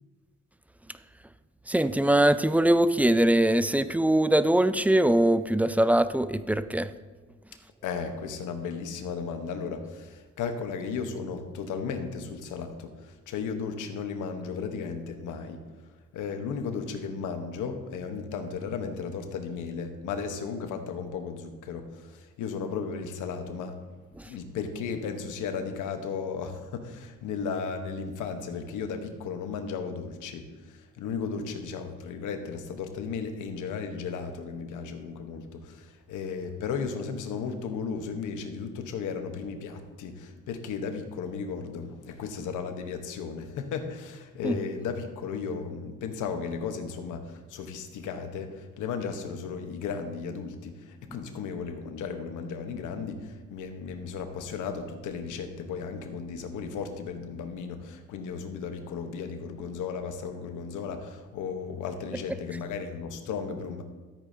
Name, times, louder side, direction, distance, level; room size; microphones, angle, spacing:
voice 1, 1.7-6.9 44.4-44.6, right 1 dB, 5° right, 0.3 m, -22 dB
voice 2, 7.8-15.6 16.1-23.8 24.2-63.8, left 5 dB, 85° left, 1.1 m, -35 dB
13.5 x 8.7 x 2.8 m
cardioid pair, 90°, 30 cm